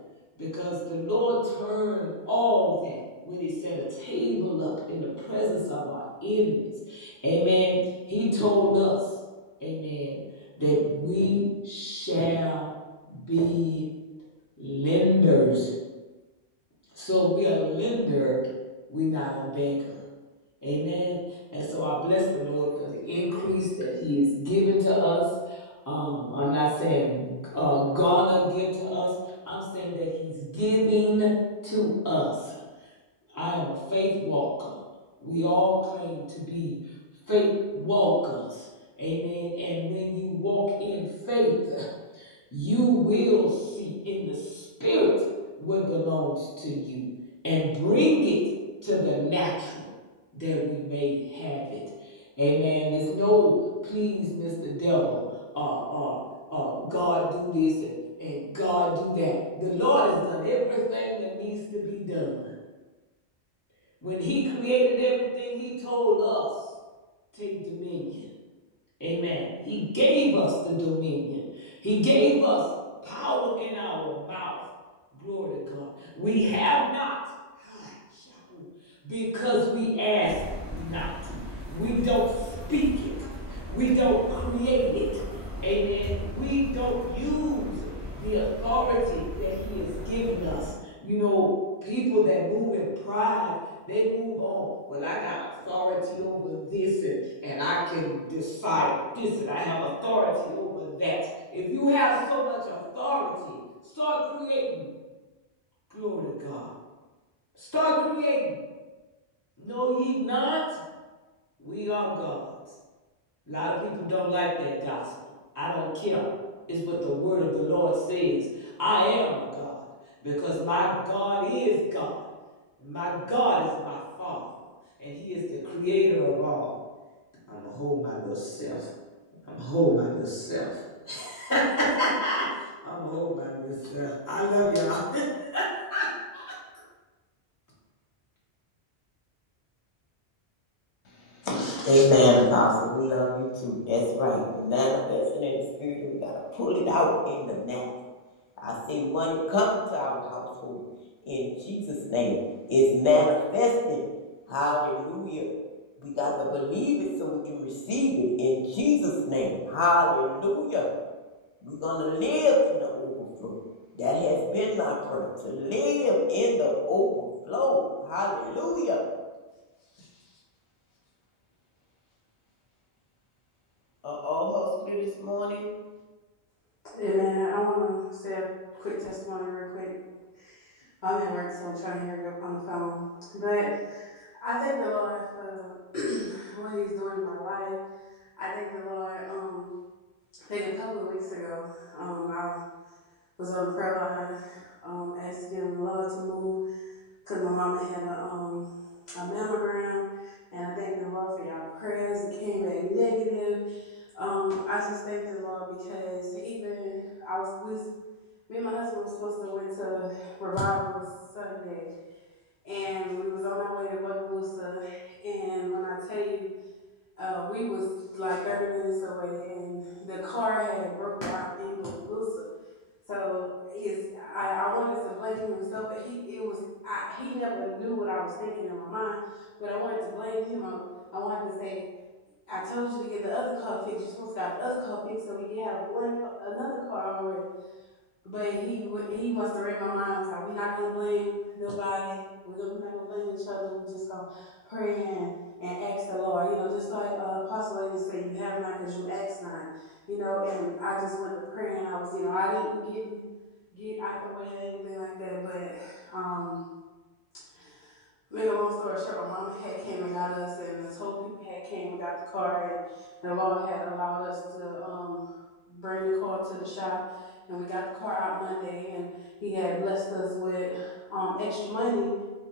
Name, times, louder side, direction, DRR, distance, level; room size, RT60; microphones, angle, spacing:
voice 1, 0.4-7.8 8.1-8.9 9.6-12.7 13.1-13.8 14.6-15.7 16.9-18.4 18.9-19.9 20.6-29.1 29.4-31.3 31.6-32.5 33.3-34.7 35.2-36.7 37.3-38.6 39.0-41.9 42.1-45.1 45.6-47.0 47.4-48.4 48.8-49.8 50.3-53.5 53.8-55.2 55.5-56.2 56.5-57.9 58.2-62.5 64.0-66.4 67.3-68.2 69.0-72.6 73.0-74.5 75.1-77.1 77.6-78.6 79.0-80.3 80.7-81.3 81.7-85.2 85.6-87.9 88.2-91.5 91.8-93.5 93.8-101.2 101.5-103.6 103.9-104.9 105.9-106.7 107.6-108.6 109.6-110.8 111.6-112.4 113.5-115.0 115.5-116.2 116.7-119.7 120.2-122.2 122.8-124.4 125.0-126.7 127.5-128.9 129.5-132.5 132.8-136.1 136.3-136.4, equal, 15° left, -9 dB, 1.4 m, -26 dB
sound 1, 80.2-90.7, equal, 15° right, 0.8 m, -37 dB
voice 2, 141.4-147.9 148.6-150.8 151.3-152.4 152.7-154.0 154.5-155.5 156.0-160.8 161.6-163.6 163.9-169.0 174.0-175.6, left 2 dB, 85° left, -3 dB, 1.1 m, -25 dB
voice 3, 176.9-187.8 188.4-189.7 190.4-192.6 193.4-197.0 197.2-198.7 199.1-207.8 208.5-211.1 211.3-211.9 212.6-216.5 217.2-222.5 223.1-230.9 231.1-231.8 232.5-237.5 238.2-245.3 245.6-253.2 253.7-256.6 257.3-258.0 258.3-265.4 265.7-272.2, left 1 dB, 45° left, -9 dB, 0.9 m, -32 dB
4.0 x 3.0 x 2.8 m, 1.2 s
omnidirectional pair, 1.1 m